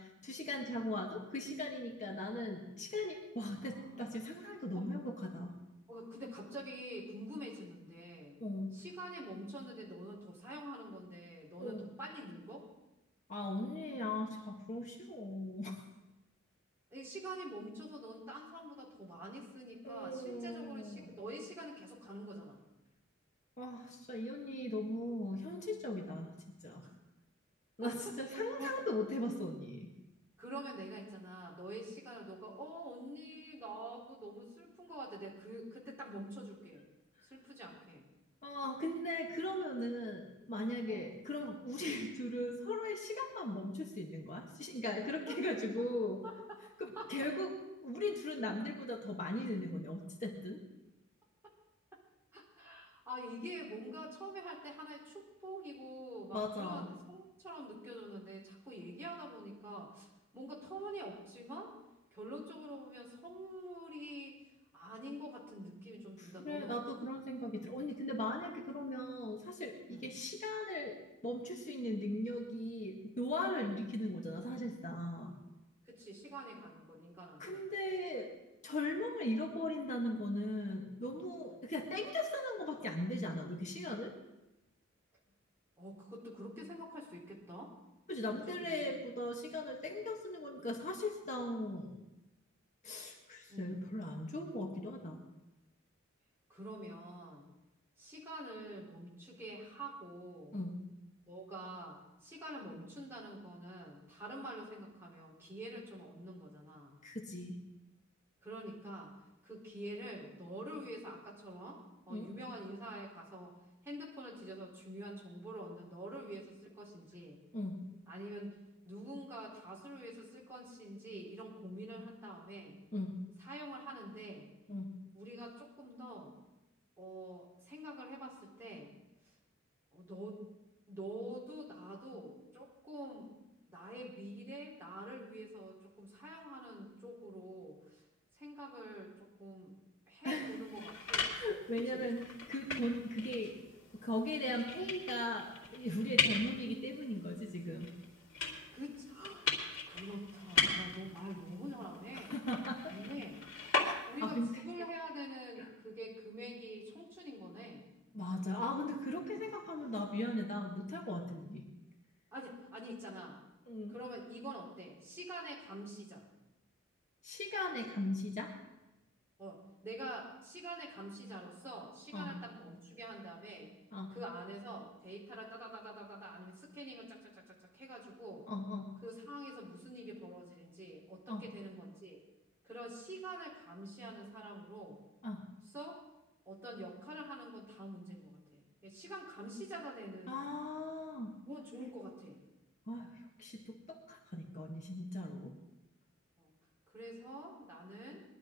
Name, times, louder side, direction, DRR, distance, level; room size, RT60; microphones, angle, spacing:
voice 1, 0.0-5.5 8.4-8.8 11.6-11.8 13.3-15.8 19.8-21.1 23.6-26.3 26.6-26.9 27.8-29.9 38.4-46.2 46.8-50.6 56.3-56.9 66.4-71.0 71.2-75.4 77.4-78.3 78.6-84.1 88.1-91.9 92.8-95.2 100.5-100.8 107.0-107.6 112.1-112.3 117.5-117.8 122.9-123.2 124.7-124.9 140.2-140.5 141.3-143.6 143.9-147.9 152.1-152.9 153.8-154.6 155.6-155.7 158.1-161.7 163.7-163.9 167.2-168.5 172.1-172.3 173.9-174.1 178.5-178.9 181.3-181.4 185.2-185.4 190.3-191.4 192.9-195.6, left 1 dB, 40° left, 1 dB, 1.7 m, -39 dB
voice 2, 3.6-4.1 4.7-4.9 5.9-8.4 8.7-12.7 16.9-22.6 26.8-26.9 27.8-28.1 28.6-28.7 30.4-36.8 37.2-38.1 40.9-41.1 45.3-45.4 46.2-46.6 47.0-47.1 52.3-60.1 60.3-61.7 62.1-64.4 64.7-67.0 69.9-70.1 75.9-77.6 85.8-87.7 88.5-88.9 93.5-93.8 96.5-97.5 98.0-100.6 101.3-107.0 108.4-109.1 109.4-113.6 113.8-117.4 118.1-118.6 118.9-122.8 123.4-124.5 125.1-126.3 127.0-128.9 129.9-130.4 130.9-133.3 133.7-138.0 138.3-139.7 140.1-141.4 141.8-142.1 148.7-152.4 152.8-153.4 154.1-157.9 162.3-163.4 163.9-166.2 169.4-173.7 174.1-178.5 179.0-182.2 182.6-185.0 185.7-186.0 186.5-190.3 191.4-192.4 196.4-196.5 196.9-198.2, right 1 dB, 15° right, -5 dB, 3.8 m, -47 dB
sound 1, 140.5-154.4, left 4 dB, 85° left, 2.7 m, -39 dB
21.5 x 11.5 x 3.8 m, 0.96 s
head